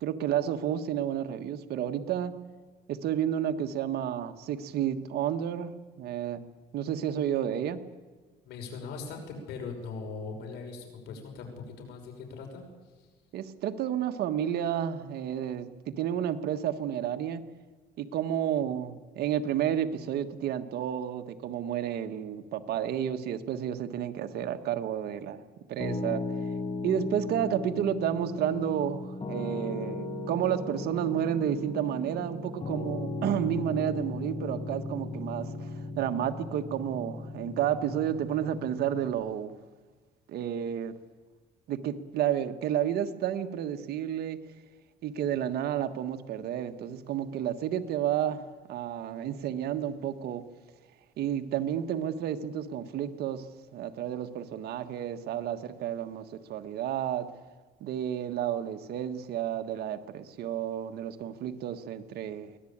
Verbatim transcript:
Creo que Last of Us tiene buenas reviews, pero ahorita estoy viendo una que se llama Six Feet Under. Eh, no sé si has oído de ella. Me suena bastante, pero no me la he visto. ¿Me puedes contar un poquito más de qué trata? Es, trata de una familia eh, que tiene una empresa funeraria y cómo en el primer episodio te tiran todo de cómo muere el papá de ellos y después ellos se tienen que hacer a cargo de la empresa. Y después cada capítulo te va mostrando eh, cómo las personas mueren de distinta manera, un poco como mil maneras de morir, pero acá es como que más dramático y como en cada episodio te pones a pensar de lo... eh, de que la, que la vida es tan impredecible y que de la nada la podemos perder. Entonces como que la serie te va ah, enseñando un poco y también te muestra distintos conflictos a través de los personajes, habla acerca de la homosexualidad, de la adolescencia, de la depresión, de los conflictos entre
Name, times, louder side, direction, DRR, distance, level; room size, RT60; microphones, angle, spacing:
voice 1, 0.0-2.3 2.9-6.4 6.7-7.8 13.3-17.4 18.0-25.4 25.7-26.2 26.8-39.6 40.3-40.9 41.7-44.4 45.0-50.4 51.2-53.5 53.7-57.3 57.8-62.6, right 10 dB, 70° right, 8 dB, 1.5 m, -31 dB
voice 2, 8.5-9.2 9.5-12.7 13.0-13.1, left 4 dB, 80° left, 3 dB, 6.0 m, -40 dB
Piano, 25.8-39.1, left 2 dB, 30° left, 5.7 m, -36 dB
23.0 x 17.5 x 8.8 m, 1.4 s
cardioid pair, 110°, 17 cm